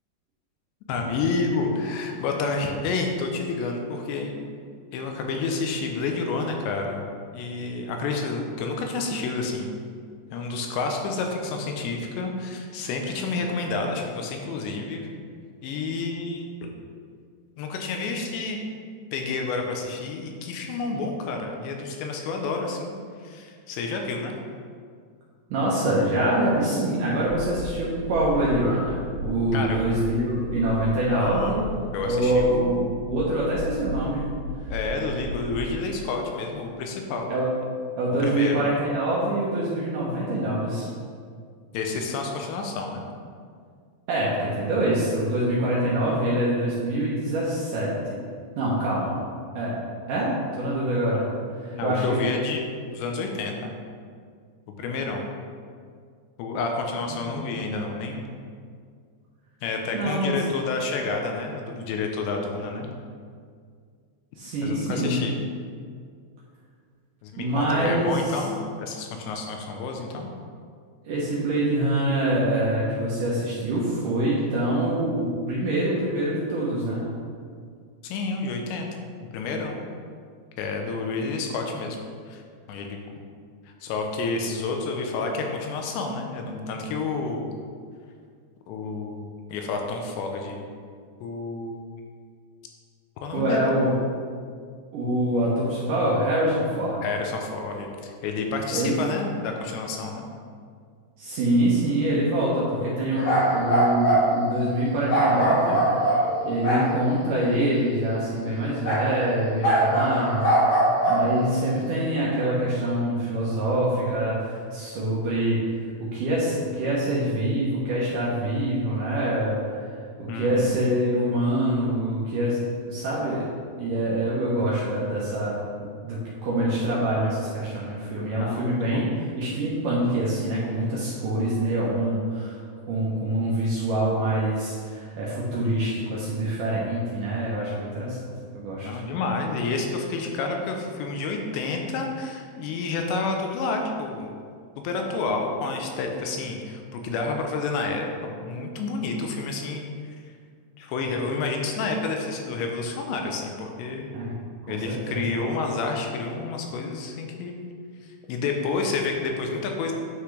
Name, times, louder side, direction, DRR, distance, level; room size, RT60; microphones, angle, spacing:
voice 1, 0.9-4.3 4.9-7.0 7.3-9.7 10.3-15.1 15.6-16.7 17.6-18.6 19.1-22.9 23.2-24.4 29.5-29.8 31.1-31.6 31.9-32.8 34.7-37.3 38.2-38.5 41.7-43.1 51.7-52.6 52.9-53.7 54.8-55.3 56.4-58.3 59.6-62.9 64.6-65.4 67.2-70.3 78.0-79.1 79.3-79.8 80.6-82.0 82.3-82.4 82.7-83.0 83.8-87.5 88.7-90.7 91.2-91.8 93.2-93.7 97.0-100.3 120.3-120.7 128.3-129.1 138.9-144.3 144.8-149.9 150.2-150.3 150.8-154.1 154.7-157.6 158.0-159.9, left 4 dB, 85° left, 2 dB, 3.0 m, -29 dB
voice 2, 25.5-31.6 32.0-34.3 34.6-34.7 37.3-37.5 38.0-40.9 44.1-48.2 48.6-49.1 49.6-49.7 50.1-51.2 51.6-52.2 57.1-57.4 59.9-60.4 64.4-65.2 67.4-68.4 71.0-77.1 93.3-93.9 94.9-97.0 98.7-99.0 101.2-105.8 106.4-110.8 111.1-115.6 116.1-119.9 120.2-123.4 123.8-129.1 129.4-132.6 132.9-138.2 138.5-138.9 154.1-154.3 154.7-155.4, right 1 dB, 70° right, -6 dB, 2.0 m, -25 dB
sound 1, 27.3-35.7, right 1 dB, 90° right, 3.0 m, -35 dB
sound 2, 103.2-104.3 105.1-107.0 108.8-109.1 109.6-111.3, right 1 dB, 60° left, 2.0 m, -21 dB
9.6 x 5.8 x 3.3 m, 2.1 s
omnidirectional pair, 5.0 m